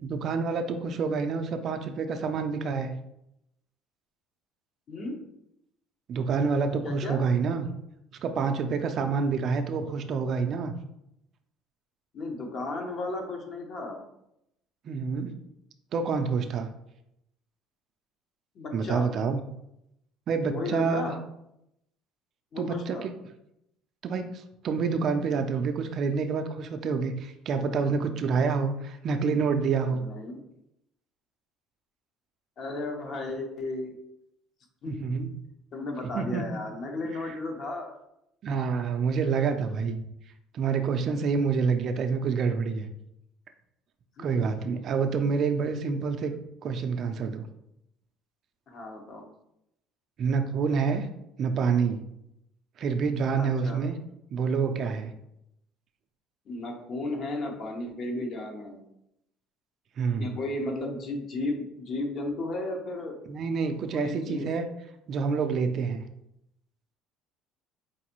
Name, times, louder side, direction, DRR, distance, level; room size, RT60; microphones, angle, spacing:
voice 1, 0.0-3.0 6.1-7.7 8.2-10.7 14.8-15.3 15.9-16.7 18.7-19.4 20.3-21.1 22.6-23.1 24.0-30.1 34.9-35.3 36.0-36.4 37.0-37.3 38.4-40.0 40.5-42.9 44.2-46.3 46.6-47.5 50.2-51.1 51.4-52.0 52.8-54.0 54.3-55.1 60.0-60.3 63.3-64.7 65.1-66.0, right 5 dB, 50° right, 7 dB, 0.4 m, -27 dB
voice 2, 4.9-5.2 6.8-7.2 12.1-14.0 18.5-19.1 20.5-21.2 22.5-23.0 29.9-30.4 32.6-33.9 34.8-35.0 35.7-38.0 44.2-44.5 46.0-46.1 48.7-49.2 53.4-53.8 56.5-58.8 60.2-63.2 63.9-64.5, left 2 dB, 45° left, 2 dB, 0.8 m, -34 dB
4.7 x 2.6 x 2.9 m, 0.81 s
cardioid pair, 115°, 0 cm